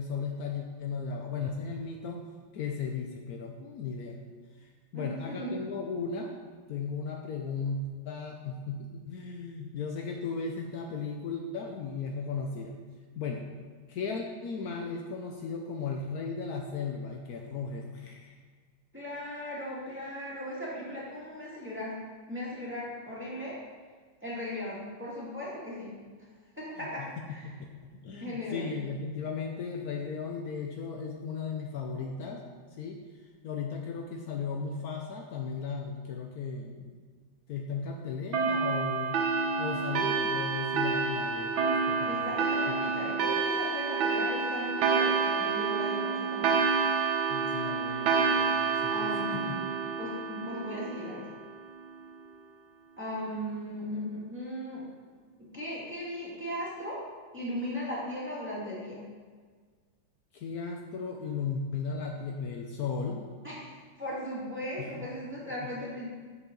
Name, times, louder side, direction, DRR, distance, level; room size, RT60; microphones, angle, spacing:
voice 1, 0.0-2.2 2.5-4.2 4.6-6.4 6.7-12.8 13.2-13.5 13.9-18.4 26.8-27.1 27.4-32.4 32.8-33.0 33.4-36.9 37.5-39.2 39.6-42.3 42.7-42.8 47.3-49.6 60.3-63.3 64.8-65.1 65.6-65.7, left 5 dB, 85° left, 2 dB, 0.8 m, -36 dB
voice 2, 4.9-5.5 18.9-22.0 22.3-23.6 24.2-25.9 26.6-27.5 28.2-28.8 42.1-46.5 48.9-51.3 53.0-54.8 55.4-57.0 57.3-59.0 63.4-63.7 64.0-66.1, equal, 5° right, -8 dB, 2.1 m, -37 dB
sound 1, 38.3-51.4, right 5 dB, 65° right, 1.6 m, -28 dB
8.1 x 7.1 x 3.8 m, 1.5 s
omnidirectional pair, 2.4 m